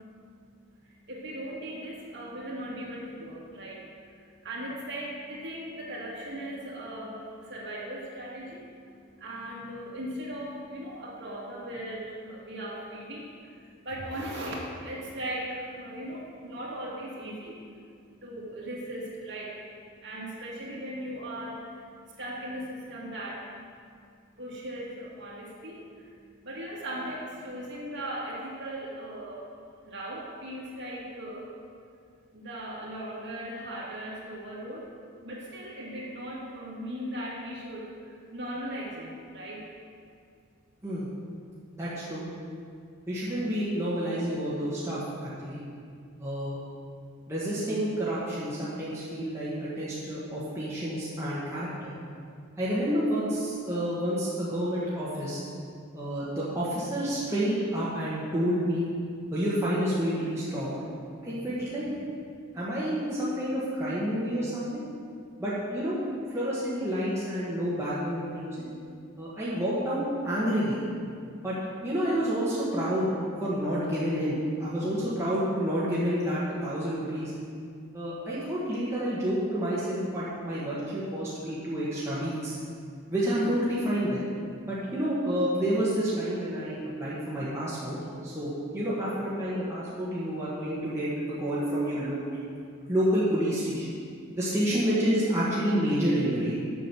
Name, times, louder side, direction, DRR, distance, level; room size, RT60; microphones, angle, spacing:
voice 1, 0.8-3.9 4.4-8.7 9.2-13.5 13.8-17.5 18.2-19.6 20.0-21.8 22.2-23.5 24.4-25.8 26.4-29.5 29.9-31.5 32.3-34.9 35.2-39.6, right 1 dB, 55° right, -5 dB, 2.3 m, -38 dB
voice 2, 41.7-42.2 43.1-45.6 46.2-46.6 47.3-51.9 52.6-55.4 55.9-58.9 59.3-60.7 61.2-61.9 62.5-64.8 65.4-66.0 66.3-68.6 69.2-70.8 71.4-71.6 71.8-73.1 73.4-77.3 77.9-82.6 83.1-84.2 84.7-88.0 88.2-91.1 91.4-92.2 92.9-93.9 94.3-96.5, equal, 15° right, -9 dB, 1.3 m, -29 dB
7.6 x 6.2 x 6.8 m, 2.3 s
head